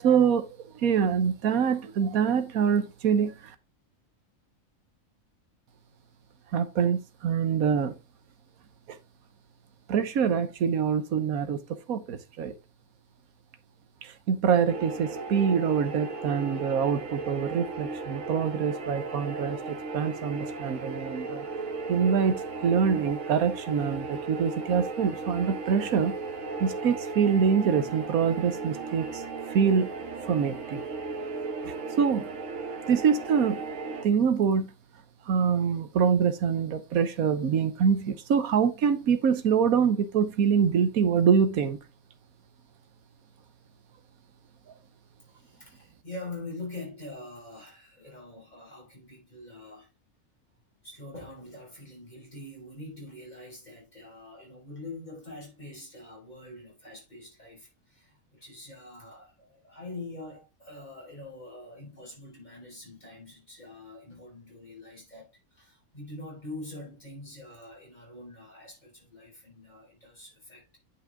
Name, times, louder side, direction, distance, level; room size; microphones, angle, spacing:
voice 1, 0.0-3.5 6.5-8.0 8.9-9.0 9.9-12.5 14.0-21.4 21.9-26.1 26.6-29.2 29.5-29.9 30.2-30.8 31.6-32.3 32.9-33.6 34.0-34.7 35.3-41.8, right 7 dB, 85° right, 1.4 m, -25 dB
sound 1, 14.7-34.1, right 4 dB, 65° right, 1.6 m, -36 dB
voice 2, 45.3-49.9 50.8-70.8, left 2 dB, 30° left, 5.4 m, -44 dB
9.3 x 5.5 x 3.6 m
omnidirectional pair, 1.5 m